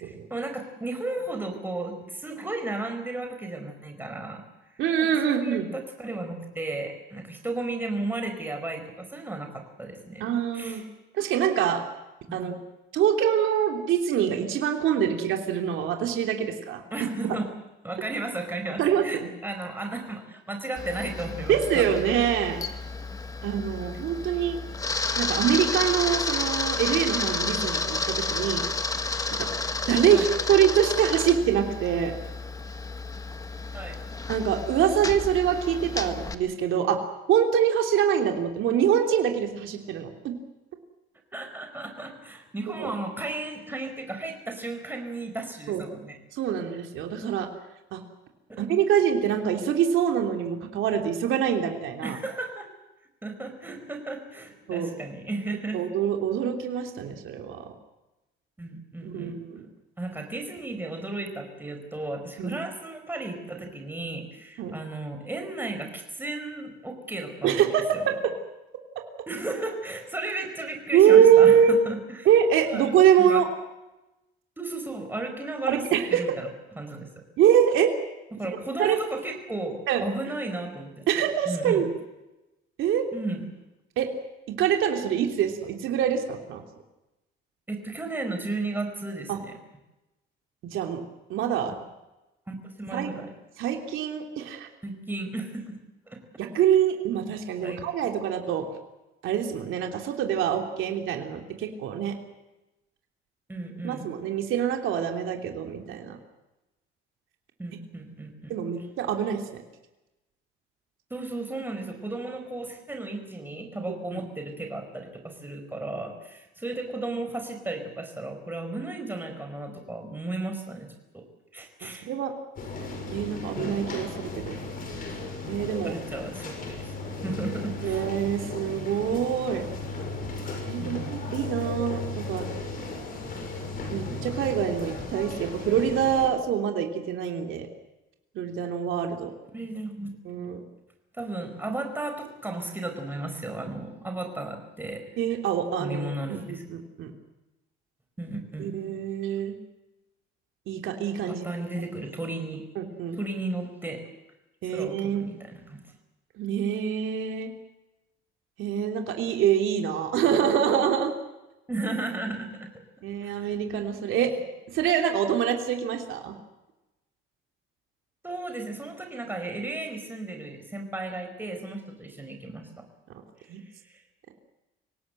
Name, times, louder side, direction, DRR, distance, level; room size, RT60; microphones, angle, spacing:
voice 1, 0.0-4.4 5.0-10.2 10.5-10.8 12.3-12.5 16.9-17.5 17.8-21.9 23.8-23.9 24.2-24.3 30.1-30.3 33.7-34.2 41.3-46.2 48.5-48.6 52.0-52.7 53.2-55.8 58.6-59.4 60.0-67.6 67.9-68.1 69.3-72.3 72.7-72.8 73.2-73.4 74.6-75.8 76.1-76.5 76.8-77.1 78.4-81.9 83.1-83.4 87.7-89.5 92.5-93.3 94.8-95.8 96.1-96.2 97.6-98.2 103.5-104.1 107.6-108.5 111.1-120.9 121.1-121.2 121.5-122.1 125.8-126.9 127.2-128.1 130.8-131.4 139.5-140.1 140.4-140.5 141.2-145.0 145.8-146.6 148.2-148.8 151.2-152.6 153.2-154.0 154.7-155.8 161.7-162.7 163.2-163.4 168.2-172.7 173.8-174.0, right 2 dB, 10° right, 5 dB, 4.6 m, -34 dB
voice 2, 4.8-5.7 10.2-10.8 11.1-11.8 12.3-12.6 12.9-17.3 18.8-19.3 21.5-22.6 23.4-24.6 25.2-28.7 29.3-29.5 29.9-32.2 34.3-37.0 37.3-40.3 42.8-42.9 45.7-45.8 46.3-47.5 47.9-48.0 48.6-52.2 54.7-54.9 55.7-57.6 59.0-59.6 62.4-62.5 64.6-64.7 67.4-68.3 70.9-71.7 72.2-73.5 75.7-76.2 77.4-77.9 78.8-79.0 79.9-80.0 81.1-81.9 82.8-83.1 84.0-84.1 84.5-86.6 89.3-89.4 90.7-91.0 91.3-91.7 92.9-93.1 93.6-94.7 96.4-98.7 99.2-102.1 103.8-106.2 108.5-109.4 114.1-114.2 121.8-122.3 123.1-124.6 125.5-125.9 127.8-129.6 130.7-132.4 133.9-137.7 138.3-139.3 140.2-140.6 145.2-147.1 148.6-149.6 150.7-151.4 151.8-151.9 152.7-153.2 154.6-155.2 156.4-157.5 158.6-161.1 163.0-164.3 164.7-166.3 173.5-173.6, right 9 dB, 75° right, 3 dB, 3.2 m, -24 dB
Camera, 20.8-36.3, left 3 dB, 15° left, 1.5 m, -31 dB
sound 1, 122.6-136.3, left 2 dB, 45° left, 6.6 m, -35 dB
25.5 x 18.5 x 7.9 m, 0.99 s
cardioid pair, 140°, 20 cm